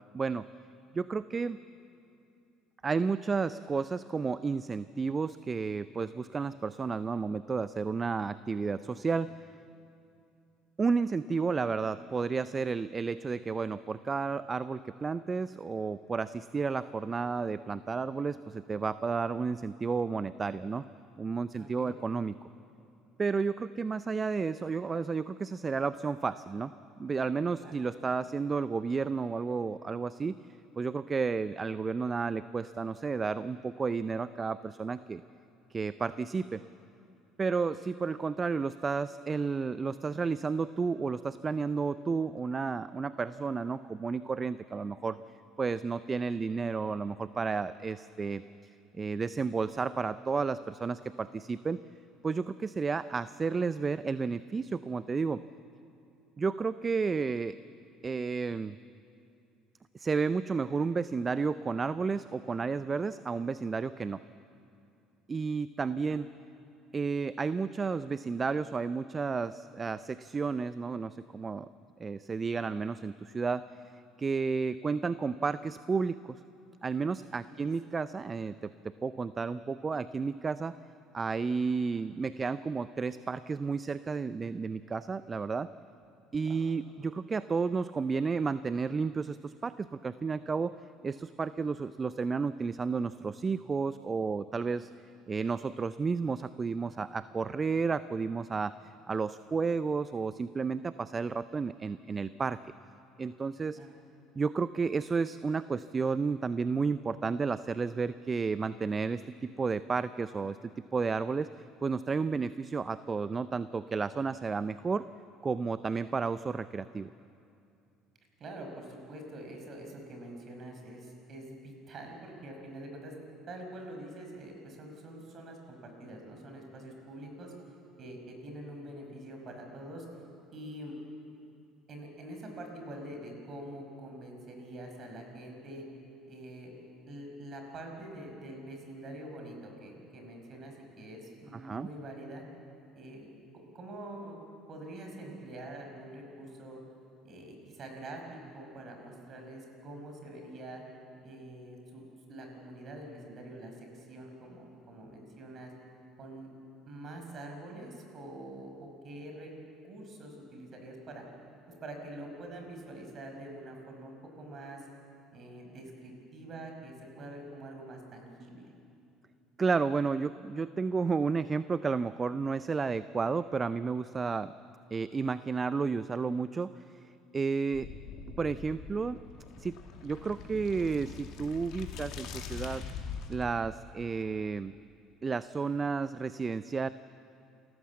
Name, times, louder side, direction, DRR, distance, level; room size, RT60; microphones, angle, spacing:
voice 1, 0.1-0.4 0.9-1.6 2.8-9.3 10.8-20.8 21.2-22.4 23.2-26.7 27.0-30.3 30.8-35.2 35.7-36.6 37.4-45.2 45.6-48.4 49.0-51.8 52.2-55.4 56.4-57.6 58.0-58.8 59.9-64.2 65.3-66.3 66.9-71.7 72.0-73.7 74.2-76.4 76.8-80.7 81.1-85.7 86.3-90.8 91.0-94.9 95.3-98.7 99.1-102.6 103.2-103.8 104.4-110.6 110.9-111.5 111.8-115.0 115.4-117.1 141.5-141.9 169.6-174.5 174.9-177.9 178.4-179.2 179.6-179.8 180.0-182.9 183.3-184.7 185.2-186.9, right 5 dB, 30° right, 15 dB, 0.5 m, -32 dB
voice 2, 21.5-21.9 27.6-27.8 66.0-66.2 77.5-77.6 86.5-86.6 103.7-103.9 118.4-123.1 123.5-127.5 128.0-130.1 130.5-131.0 131.9-135.8 136.3-136.7 137.1-142.4 143.0-143.3 143.7-144.4 144.7-146.8 147.2-150.8 151.2-152.0 152.3-155.7 156.2-156.5 156.9-159.5 159.8-161.3 161.8-164.8 165.3-168.7, right 1 dB, 45° right, 3 dB, 5.5 m, -45 dB
sound 1, 177.7-183.4, left 6 dB, 60° left, 2.3 m, -43 dB
28.5 x 14.0 x 7.4 m, 2.6 s
hypercardioid pair, 65°, 0 cm